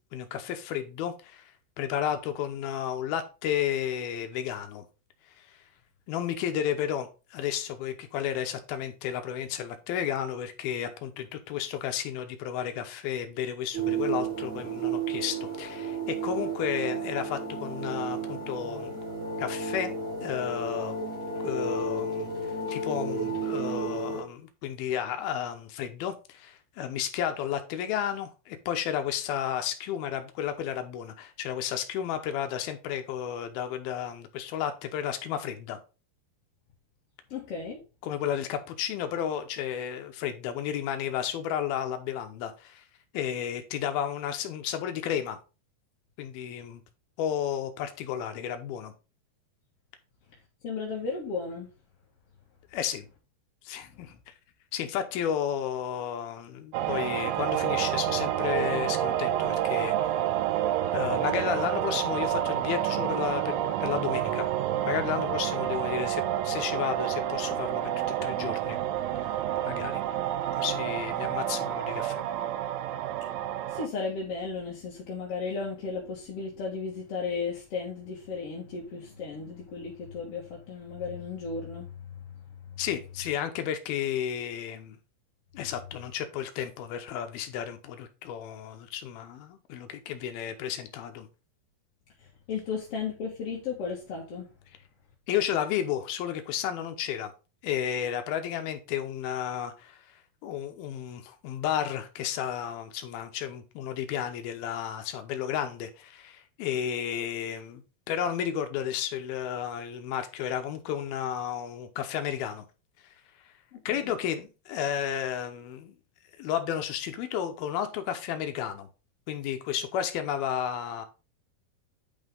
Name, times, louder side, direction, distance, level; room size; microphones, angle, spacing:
voice 1, 0.1-4.9 5.4-5.6 6.1-18.9 19.4-19.9 20.2-21.0 21.4-35.8 38.0-42.8 43.1-45.4 46.2-46.8 47.2-48.9 52.7-53.1 53.6-54.3 54.7-59.9 60.9-64.5 64.8-68.8 69.6-70.0 70.5-72.2 82.8-85.0 85.5-91.3 95.3-97.3 97.6-107.8 108.1-112.6 113.0-113.1 113.4-113.5 113.9-115.9 116.4-118.9 119.3-121.1, left 9 dB, 80° left, 2.7 m, -32 dB
sound 1, 13.7-24.2, right 3 dB, 50° right, 5.1 m, -32 dB
voice 2, 37.3-37.8 50.6-51.7 53.8-54.2 73.2-73.3 73.7-82.8 92.2-94.5 113.7-114.1, left 5 dB, 50° left, 2.2 m, -35 dB
sound 2, 56.7-73.9, right 11 dB, 75° right, 2.3 m, -29 dB
9.0 x 5.5 x 3.8 m
omnidirectional pair, 4.4 m